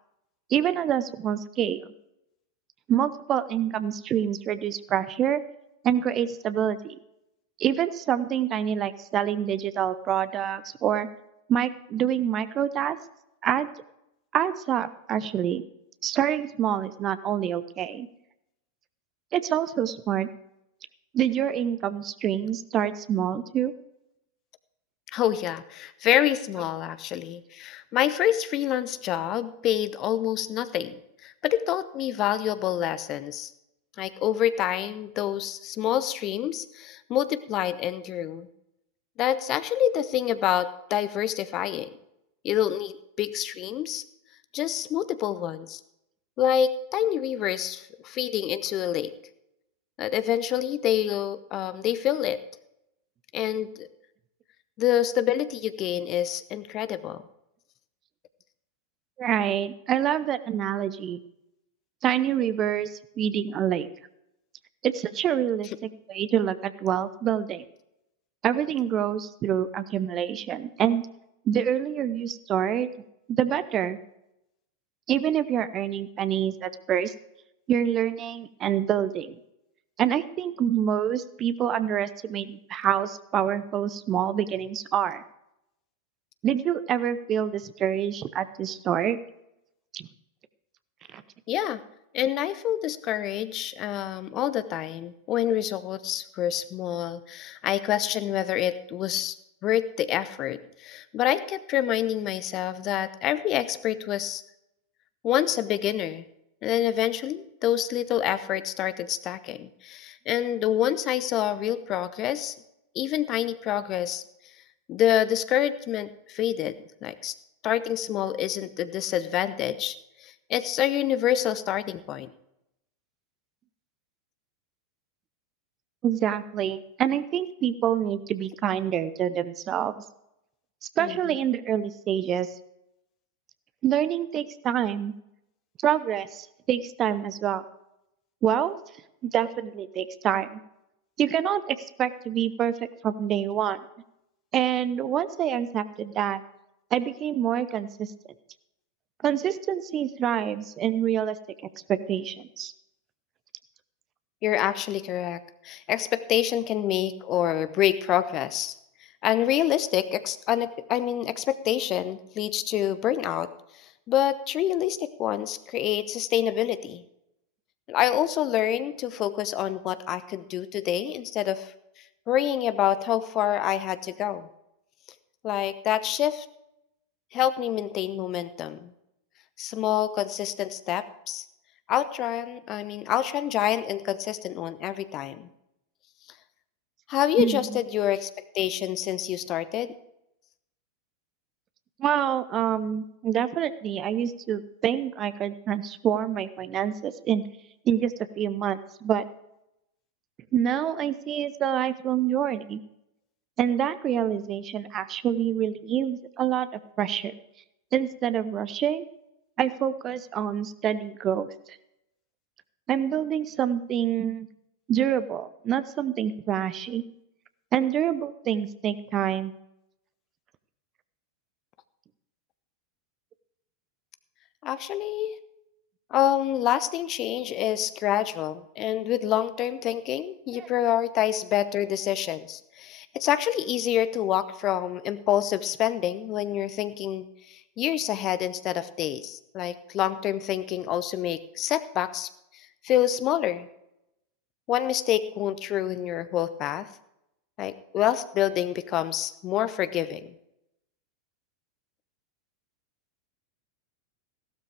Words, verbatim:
Even on a small scale, multiple income streams reduce pressure and create stability. Even something tiny like selling digital products or mic- doing micro tasks add, adds up, actually. Starting small is not only okay, it's also smart. Did your income stream start small too? Oh, yeah, very small actually. My first freelance job paid almost nothing, but it taught me valuable lessons. Like over time, those small streams multiplied and grew. That's actually the thing about diversifying. You don't need big streams, just multiple ones, like tiny rivers feeding into a lake. But eventually, they um, they fill it, and the stability you gain is incredible. Right. I love that analogy. Tiny rivers feeding a lake. It's such a realistic way to look at wealth building. Everything grows through accumulation, and the earlier you start, the better. Even if you're earning pennies at first, you're learning and building. And I think most people underestimate how powerful small beginnings are. Did you ever feel discouraged at the start? Yeah, and I felt discouraged um, all the time when results were small. I questioned whether it was worth the effort, but I kept reminding myself that every expert was once a beginner. And then eventually, those little efforts started stacking. And once I saw real progress, even tiny progress, the discouragement faded. Like starting small isn't a disadvantage, it's a universal starting point. Exactly. And I think people need to be kinder to themselves, especially in the early stages. Learning takes time. Progress takes time as well. Wealth definitely takes time. You cannot expect to be perfect from day one. And once I accepted that, I became more consistent. Consistency thrives in realistic expectations. You're actually correct. Expectation can make or break progress. Unrealistic, ex- un- I mean, expectation leads to burnout, but realistic ones create sustainability. I also learned to focus on what I could do today instead of worrying about how far I had to go. Like that shift helped me maintain momentum. Small, consistent steps outrun, I mean, outrun giant and consistent one every time. Have you Mhm. adjusted your expectations since you started? Well, um, definitely. I used to think I could transform my finances in in just a few months, but now I see it's a lifelong journey. And that realization actually relieves a lot of pressure. Instead of rushing, I focus on steady growth. I'm building something durable, not something flashy. And durable things take time. Actually, um, lasting change is gradual, and with long term thinking, you prioritize better decisions. It's actually easier to walk from impulsive spending when you're thinking years ahead instead of days. Like long term thinking also makes setbacks feel smaller. One mistake won't ruin your whole path. Like wealth building becomes more forgiving.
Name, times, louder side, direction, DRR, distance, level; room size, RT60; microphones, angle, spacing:
voice 1, 0.5-1.8 2.9-5.4 5.8-7.0 7.6-11.1 11.5-13.0 13.4-13.7 14.3-15.6 16.0-18.1 19.3-20.3 21.1-23.7 59.2-61.2 62.0-63.9 64.8-67.6 68.4-71.0 71.5-72.9 73.3-74.0 75.1-77.1 77.7-79.4 80.0-85.2 86.4-89.2 89.9-90.1 91.1-91.2 126.0-129.9 131.0-132.5 133.8-135.1 135.8-137.6 138.4-138.8 139.2-140.6 141.2-142.7 143.0-143.8 144.5-146.4 146.9-148.1 149.2-151.4 151.9-152.7 187.4-187.6 192.0-197.4 197.9-199.2 200.5-202.8 203.6-207.3 207.9-209.1 209.6-211.8 212.9-214.5 214.9-217.0 217.7-219.5 230.5-230.7, right 10 dB, 30° right, 14 dB, 0.8 m, -26 dB
voice 2, 25.1-33.5 34.0-38.5 39.2-41.9 42.4-44.0 44.5-45.8 46.4-49.1 50.0-52.4 53.3-53.9 54.8-57.2 91.5-91.8 92.1-99.4 99.6-104.4 105.2-106.3 106.6-112.5 112.9-114.2 114.9-117.3 117.6-120.0 120.2-122.3 131.0-131.3 154.4-158.7 159.2-163.5 164.1-167.0 167.9-171.7 172.3-174.5 175.4-176.5 177.3-178.9 179.6-181.4 181.9-185.5 187.1-189.9 224.6-225.3 226.1-242.3 242.8-243.7 244.7-246.9 247.6-250.3, left 12 dB, 35° left, 14 dB, 0.8 m, -27 dB
16.0 x 12.5 x 3.4 m, 0.82 s
figure-of-eight pair, 90°, 0 cm